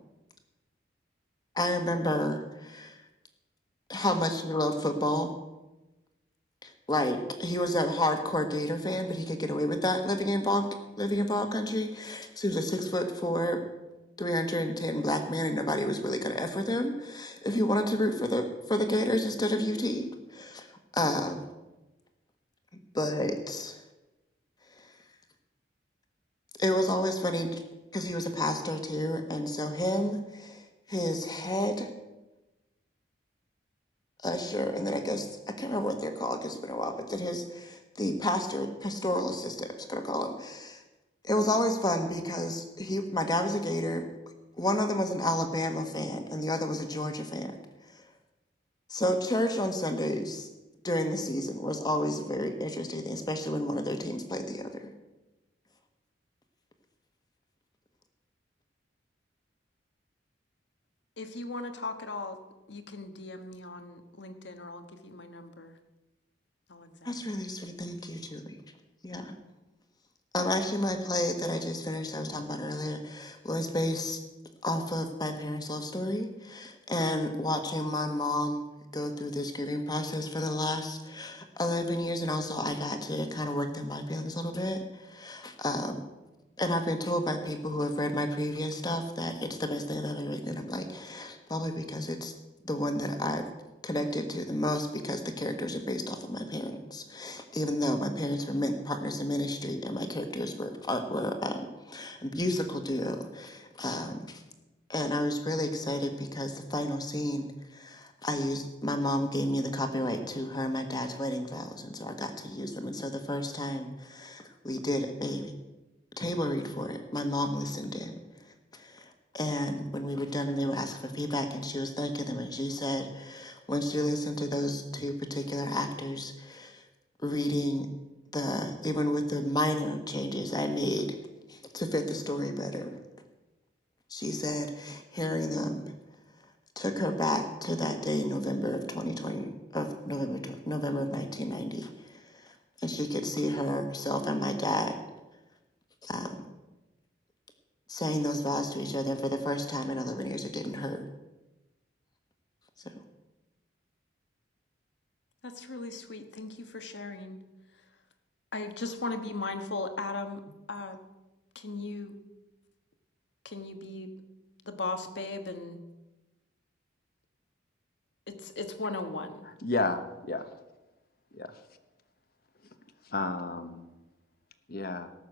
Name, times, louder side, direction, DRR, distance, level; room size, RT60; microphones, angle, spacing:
voice 1, 1.5-3.0 3.9-5.3 6.6-10.7 11.0-13.6 14.2-20.7 20.9-21.4 22.9-23.8 24.8-24.9 26.6-27.6 27.9-31.9 34.2-40.8 41.2-44.0 44.6-47.6 47.9-48.0 48.9-50.5 50.8-54.9 67.0-68.6 69.0-69.3 70.3-74.2 74.6-78.6 78.9-86.0 86.6-92.3 92.6-93.5 93.8-101.6 101.9-104.4 104.9-115.5 116.2-118.1 118.5-126.8 127.2-127.9 128.3-131.2 131.5-132.9 134.1-135.9 136.8-145.0 146.0-146.3 147.9-151.0, left 1 dB, 20° left, 6 dB, 1.5 m, -31 dB
voice 2, 61.2-62.4 62.7-65.7 66.7-67.2 155.4-157.4 158.5-161.0 161.5-162.1 163.4-164.1 164.7-165.8 168.3-169.5, left 3 dB, 70° left, 8 dB, 1.4 m, -38 dB
voice 3, 169.6-170.5 171.3-171.6 173.1-173.9 174.7-175.1, left 3 dB, 55° left, 10 dB, 1.1 m, -31 dB
17.5 x 6.8 x 7.9 m, 1.0 s
head